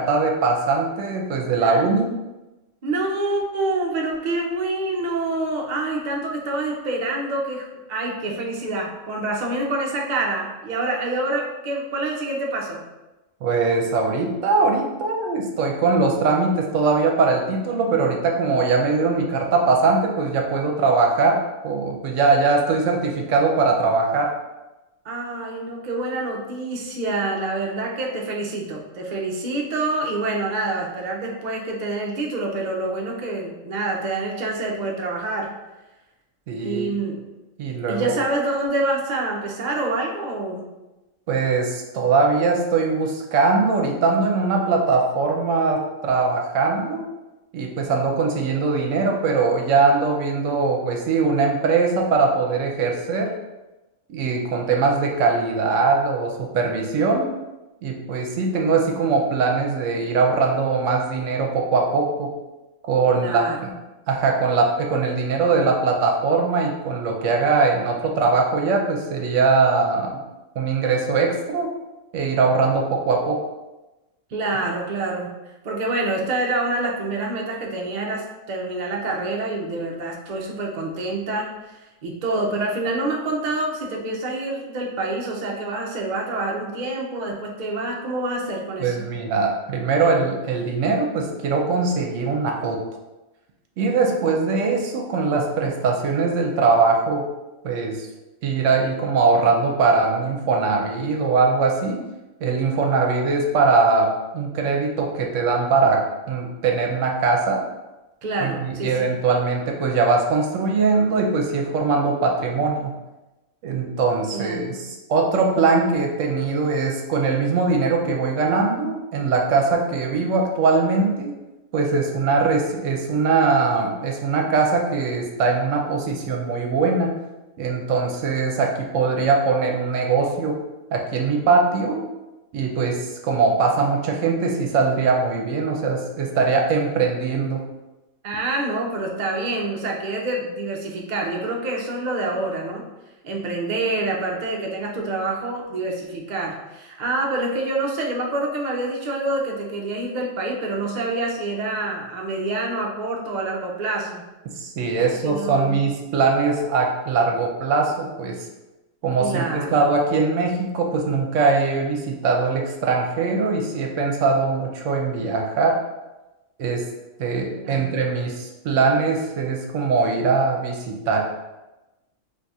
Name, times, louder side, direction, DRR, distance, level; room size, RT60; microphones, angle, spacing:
voice 1, 0.0-2.1 13.4-21.4 21.6-24.3 36.5-36.9 37.6-38.2 41.3-47.0 47.5-53.3 54.1-57.3 57.8-62.3 62.9-63.7 64.1-70.2 70.6-71.7 72.1-73.4 88.8-92.8 93.8-97.2 97.6-98.1 98.4-102.0 102.4-104.1 104.3-106.0 106.3-107.6 108.4-112.9 113.6-121.3 121.7-127.1 127.6-130.6 130.9-132.0 132.5-133.0 133.2-137.6 154.6-158.4 159.0-165.7 166.6-166.8 167.2-171.2, right 4 dB, 75° right, 1 dB, 0.9 m, -21 dB
voice 2, 2.8-12.8 25.0-35.5 36.6-37.2 37.9-40.7 63.1-63.7 74.3-75.3 75.6-89.1 108.2-109.1 114.3-114.9 138.2-142.8 143.2-154.3 154.9-155.8 159.2-159.8 167.5-168.0, right 2 dB, 60° right, 0 dB, 0.4 m, -27 dB
2.7 x 2.3 x 4.0 m, 1.0 s
omnidirectional pair, 1.4 m